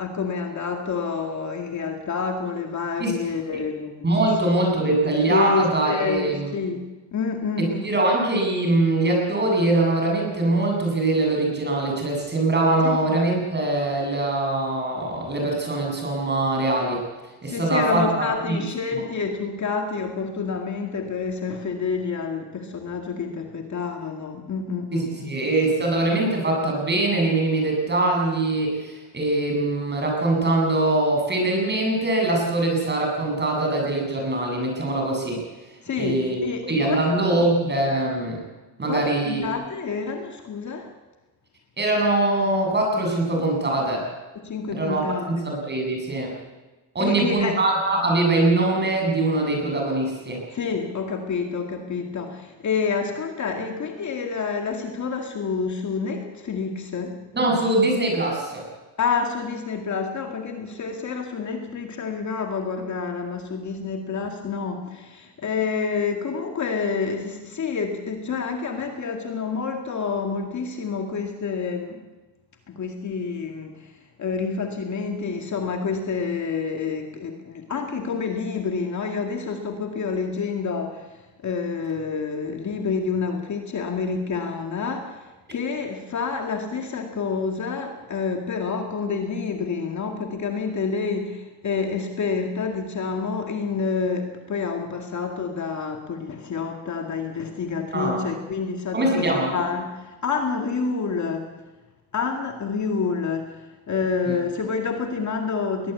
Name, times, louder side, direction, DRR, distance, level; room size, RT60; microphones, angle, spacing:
voice 1, 0.0-4.3 4.7-4.8 5.3-7.9 12.8-13.0 17.5-25.3 35.8-37.2 38.9-40.9 44.4-45.5 47.0-47.5 50.5-57.2 59.0-72.0 72.7-73.9 74.2-101.5 102.1-105.9, left 5 dB, 35° left, 4 dB, 2.1 m, -28 dB
voice 2, 4.0-6.5 7.6-18.0 18.5-18.6 18.9-19.0 24.9-35.4 35.7-36.4 36.7-38.4 38.8-39.4 41.8-44.1 44.7-46.3 46.9-50.4 57.3-58.6 97.9-98.2 98.9-99.5 104.3-104.4, right 2 dB, 20° right, 0 dB, 8.0 m, -23 dB
21.5 x 19.5 x 8.4 m, 1.2 s
cardioid pair, 140°, 48 cm